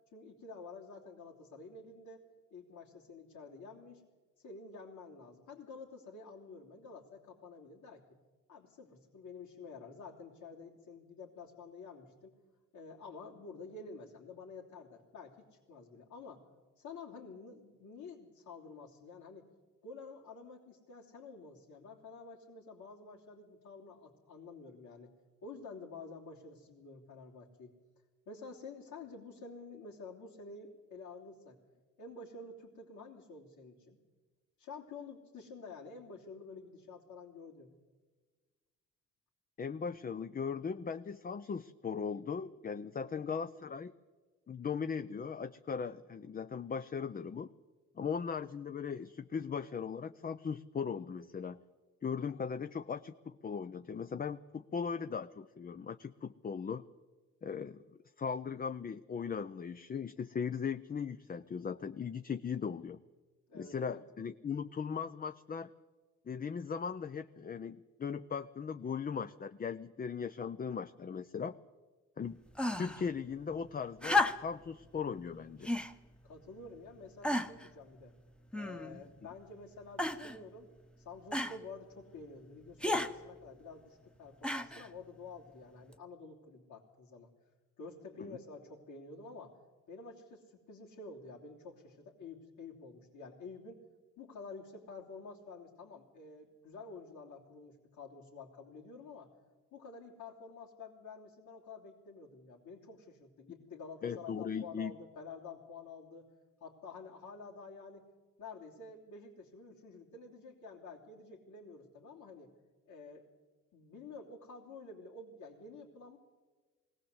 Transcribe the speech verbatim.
Çünkü ikili avaraj zaten Galatasaray'ın elinde. İlk maçta seni içeride yenmiş. Senin yenmen lazım. Hadi Galatasaray'ı anlıyorum ben. Galatasaray kapanabilir. Der ki abi sıfır sıfır benim işime yarar. Zaten içeride seni deplasmanda yenmiştim. Ee, ama burada yenilmesem de bana yeter der. Belki hiç çıkmaz bile. Ama sen abi hani niye saldırmazsın? Yani hani gol ar- aramak isteyen sen olmalısın. Yani ben Fenerbahçe'nin mesela bazı maçlardaki bu tavrını at- anlamıyorum yani. O yüzden de bazen başarısız buluyorum Fenerbahçe'yi. Mesela sen, sence bu senenin mesela bu seneyi ele alırsak en başarılı Türk takımı hangisi oldu senin için? Şampiyonluk dışında yani en başarılı böyle gidişat falan gördüğün. En başarılı gördüğüm bence Samsunspor oldu. Yani zaten Galatasaray domine ediyor. Açık ara yani zaten başarıdır bu. Ama onun haricinde böyle sürpriz başarı olarak Samsunspor oldu mesela. Gördüğüm kadarıyla çok açık futbol oynatıyor. Mesela ben futbolu öyle daha çok seviyorum. Açık futbollu, e, saldırgan bir oyun anlayışı. İşte seyir zevkini yükseltiyor zaten. İlgi çekici de oluyor. Evet, Mesela evet. hani unutulmaz maçlar dediğimiz zaman da hep hani dönüp baktığında gollü maçlar, gelgitlerin yaşandığı maçlar mesela. Hani Türkiye Ligi'nde o tarzda Samsunspor oynuyor bence. Katılıyorum ya. Mesela şey diyeceğim bir de. Ee, bence mesela düşünüyorum. Samsunspor bu arada çok beğeniyorum. Ligin sonrasına kadar biraz düşük performanslar ama o da doğaldır yani. Hani Anadolu kulübü baktığın zaman. Göztepe'yi mesela çok beğeniyordum ama benim açıkçası sürprizim şey oldu ya. Beni çok şaşırdı. Eyüp, Eyüp olmuştu. Yani Eyüp'ün bu kadar yüksek performans vermesi tamam. E, güzel oyuncularla kurulmuş bir kadrosu var kabul ediyorum ama bu kadar iyi performans ver, vermesini ben o kadar beklemiyordum ya. Beni çok şaşırttı. Gitti Evet Galatasaray'dan doğru. puan İyi. aldı, Fener'den puan aldı. Hatta hani hala daha yani neredeyse Beşiktaş'ı bile üçüncülükten edecek yani belki edecek bilemiyoruz tabii ama hani e, bilmiyorum o kadroyla bile o yani yeni yapılan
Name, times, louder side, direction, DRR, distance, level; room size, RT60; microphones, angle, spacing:
voice 1, 0.1-2.2 2.5-4.0 4.4-8.0 8.5-12.3 12.7-16.4 16.8-19.5 19.8-25.1 25.4-27.7 28.3-31.6 32.0-34.0 34.6-37.7 43.0-43.3 63.5-64.0 76.2-78.1 78.5-80.7 81.0-87.3 87.8-89.6 89.9-93.8 94.2-99.3 99.7-106.3 106.6-108.0 108.4-112.5 112.9-113.2 113.7-116.2, left 4 dB, 80° left, -5 dB, 3.1 m, -50 dB
voice 2, 39.6-43.9 44.5-47.5 48.0-51.6 52.0-56.8 57.4-57.8 58.2-63.0 63.5-65.7 66.3-71.6 72.2-72.4 72.8-75.7 88.3-88.4 104.0-104.9, left 6 dB, 30° left, 11 dB, 0.6 m, -38 dB
sound 1, 72.6-73.0 74.0-74.7 75.6-75.9 76.7-76.8 77.2-77.7 78.5-79.1 80.0-80.4 81.3-81.6 82.8-83.1 84.4-84.9 85.9-86.0, left 2 dB, 5° left, 1.0 m, -32 dB
21.0 x 18.0 x 8.0 m, 1.3 s
cardioid pair, 90°, 30 cm